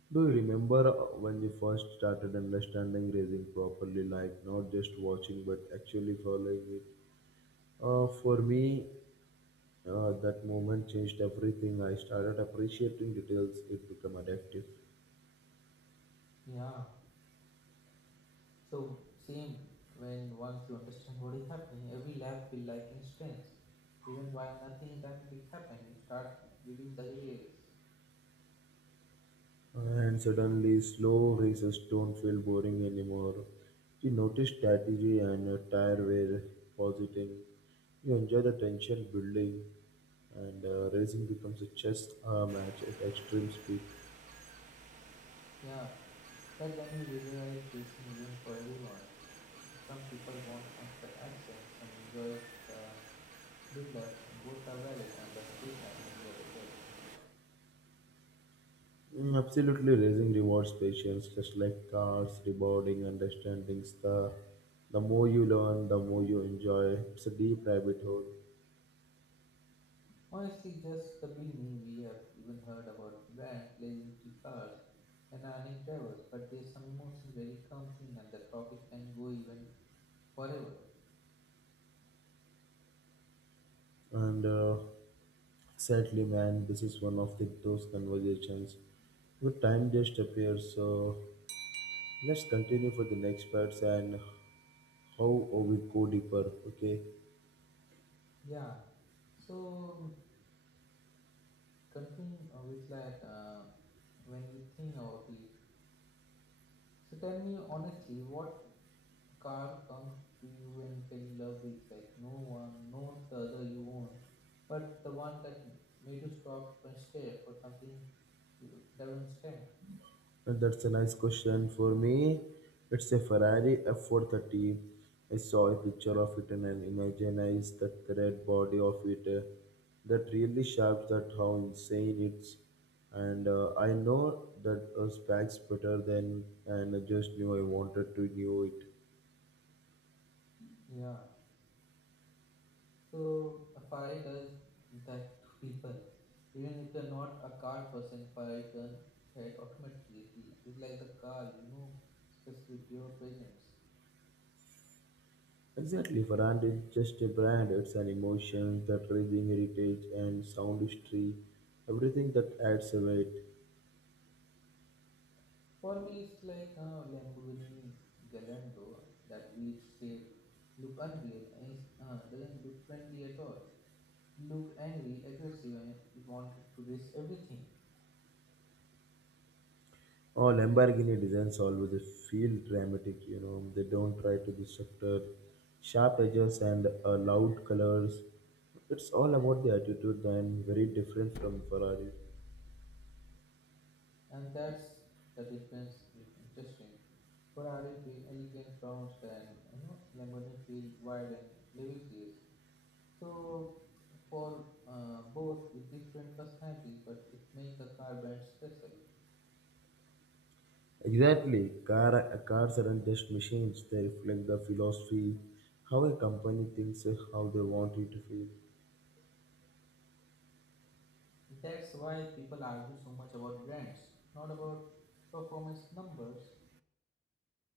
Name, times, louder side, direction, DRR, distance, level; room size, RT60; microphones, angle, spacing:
voice 1, 0.1-6.8 7.8-8.8 9.8-14.6 24.0-24.2 29.7-33.4 34.0-36.4 36.8-37.4 38.0-39.6 40.3-41.5 41.8-43.8 59.1-64.3 64.9-68.3 84.1-84.8 85.8-88.7 89.4-91.1 92.2-94.2 95.2-96.5 96.8-97.0 120.5-122.4 122.9-124.8 125.3-129.4 130.1-132.5 133.1-138.7 155.8-161.3 161.9-163.3 180.4-182.0 182.3-184.6 185.0-185.2 185.8-188.1 188.9-192.1 211.0-215.4 215.9-218.5, right 3 dB, 65° right, 12 dB, 0.7 m, -32 dB
voice 2, 16.5-16.9 18.6-23.6 24.1-27.7 35.9-36.1 45.6-45.9 46.6-49.0 49.8-53.0 53.7-56.7 62.1-62.2 64.3-64.4 70.3-74.8 75.3-79.7 80.4-80.8 98.4-98.8 99.4-100.1 101.9-103.7 104.2-105.5 107.0-108.7 109.4-114.2 114.7-118.0 118.6-119.6 140.6-141.2 143.1-144.5 144.9-146.0 146.5-149.0 149.3-151.9 152.5-153.7 165.8-170.3 170.8-173.6 174.4-177.7 194.3-195.0 195.4-197.0 197.6-202.4 203.2-203.7 204.3-209.0 221.5-224.1 224.3-224.8 225.3-226.5, left 1 dB, 25° left, 1 dB, 2.0 m, -46 dB
sound 1, 42.5-57.2, right 4 dB, 45° right, 1.7 m, -53 dB
sound 2, 91.5-94.8, right 11 dB, 90° right, 2.1 m, -47 dB
sound 3, 191.3-193.4, left 2 dB, 60° left, 0.7 m, -48 dB
24.0 x 14.5 x 3.0 m, 0.68 s
head